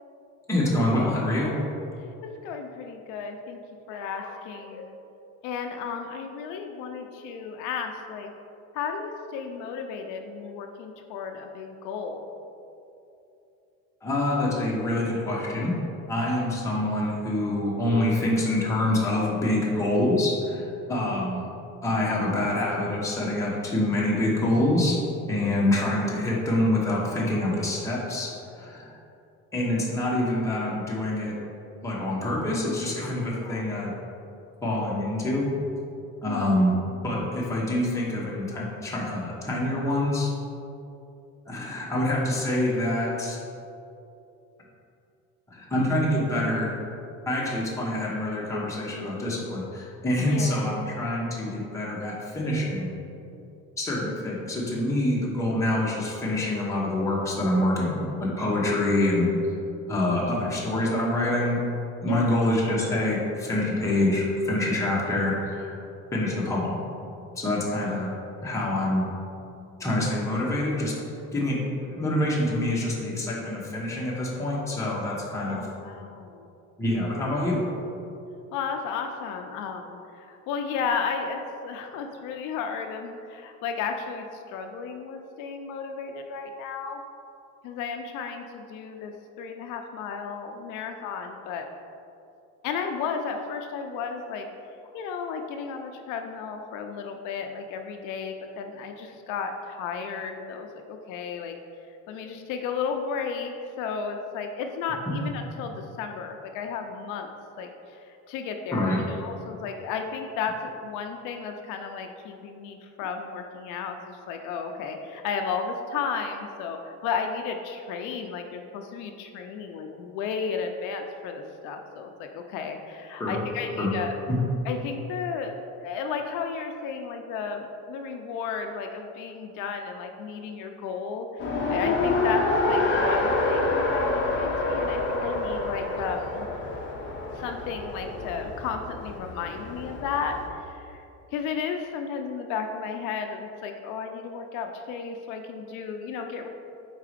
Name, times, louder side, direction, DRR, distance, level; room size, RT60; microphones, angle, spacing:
voice 1, 0.5-1.5 14.0-15.7 16.1-21.5 21.8-25.0 25.3-28.3 28.6-29.0 29.5-31.3 31.8-33.9 34.6-35.5 36.2-36.7 37.0-40.3 41.5-43.4 45.5-46.7 47.3-52.9 53.8-59.3 59.9-61.6 62.0-65.8 66.1-66.8 67.3-68.1 68.4-69.1 69.8-70.9 71.3-75.6 76.8-77.6 108.7-109.0 123.2-123.4 123.8-123.9 124.3-124.4, left 1 dB, 10° left, -6 dB, 1.1 m, -26 dB
voice 2, 2.2-3.6 3.9-5.0 5.4-8.3 8.7-12.3 33.4-33.6 36.3-36.7 50.3-50.6 62.1-62.4 71.5-71.7 75.5-76.5 78.5-87.0 87.6-91.7 92.6-94.5 94.9-101.6 102.1-107.3 107.6-124.1 124.6-131.4 131.7-136.5 137.3-141.0 141.3-146.5, left 6 dB, 75° left, 5 dB, 0.5 m, -33 dB
Race car auto racing, 131.4-140.5, left 2 dB, 40° left, 0.7 m, -27 dB
4.6 x 4.1 x 5.0 m, 2.7 s
cardioid pair, 155°, 30 cm